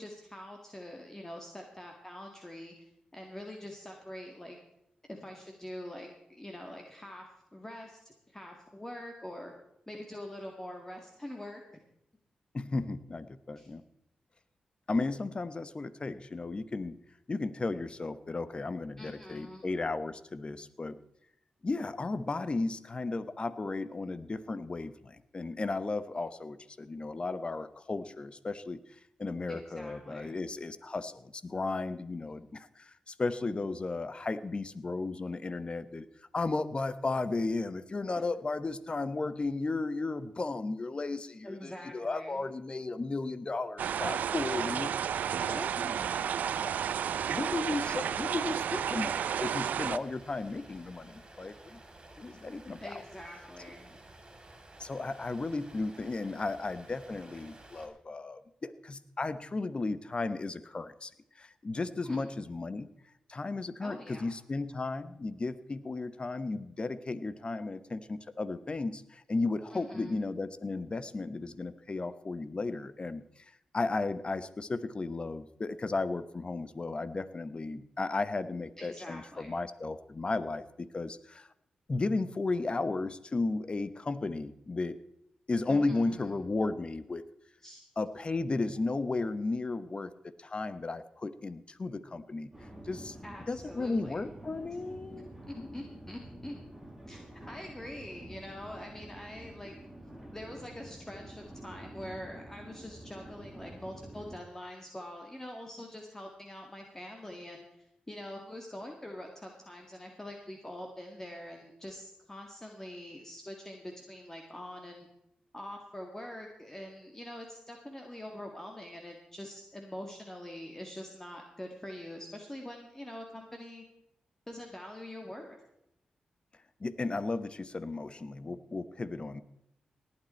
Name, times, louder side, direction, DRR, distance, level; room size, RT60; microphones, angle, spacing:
voice 1, 0.0-4.6 5.1-7.2 7.5-8.0 8.3-9.5 9.9-11.6 13.6-13.7 19.0-19.7 29.5-30.3 41.4-42.5 45.7-46.3 52.8-54.0 62.0-62.3 63.8-64.3 69.7-70.2 78.8-79.5 85.7-86.3 87.6-87.8 93.2-94.2 95.5-96.5 97.1-99.7 100.3-115.1 115.5-123.8 124.5-125.6, left 1 dB, 15° left, 2 dB, 2.0 m, -44 dB
voice 2, 12.5-13.8 14.9-17.0 17.3-21.0 21.6-28.8 29.2-36.1 36.3-44.9 45.3-45.7 46.1-46.7 47.3-51.8 52.2-53.0 54.8-61.1 61.4-62.9 63.3-73.2 73.7-81.5 81.9-85.0 85.5-87.3 88.0-90.1 90.4-92.5 92.8-93.2 93.5-95.3 95.6-95.7 126.8-129.4, left 3 dB, 40° left, 14 dB, 0.9 m, -34 dB
sound 1, 43.8-50.0, right 8 dB, 80° right, 0.4 m, -32 dB
Waterfall Small A, 45.4-57.9, right 2 dB, 35° right, 3.7 m, -53 dB
sound 2, 92.5-104.4, right 1 dB, 5° right, 5.9 m, -48 dB
18.0 x 9.0 x 4.4 m, 0.78 s
cardioid pair, 55°, 3 cm